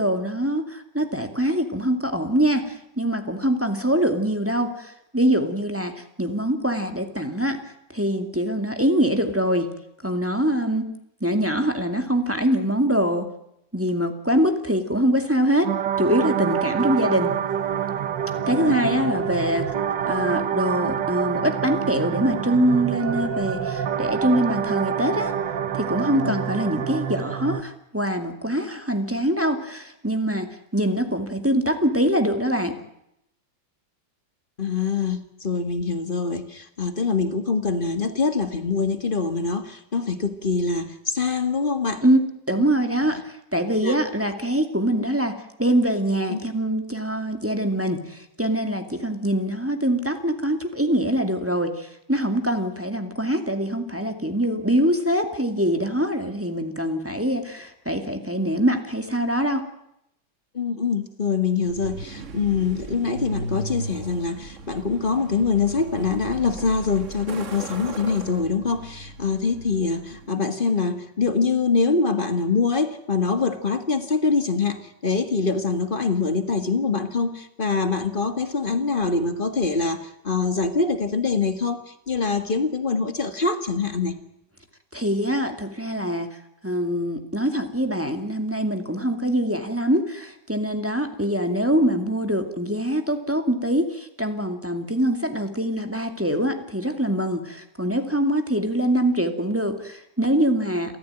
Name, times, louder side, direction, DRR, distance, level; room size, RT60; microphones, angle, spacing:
voice 1, 0.0-9.7 10.0-10.9 11.2-13.3 13.7-15.7 16.0-17.4 18.5-19.7 20.1-25.3 25.7-32.8 42.0-42.2 42.5-59.7 84.9-86.4 86.6-101.0, equal, 5° right, 5 dB, 2.3 m, -24 dB
sound 1, 15.6-27.6, right 8 dB, 70° right, 1.8 m, -27 dB
voice 2, 18.6-19.0 26.2-26.4 34.6-42.0 43.8-44.0 46.3-46.4 60.5-84.2, left 4 dB, 30° left, 9 dB, 1.7 m, -24 dB
Truck, 61.6-70.4, right 2 dB, 40° right, 1.7 m, -36 dB
29.5 x 14.0 x 9.1 m, 0.81 s
omnidirectional pair, 2.1 m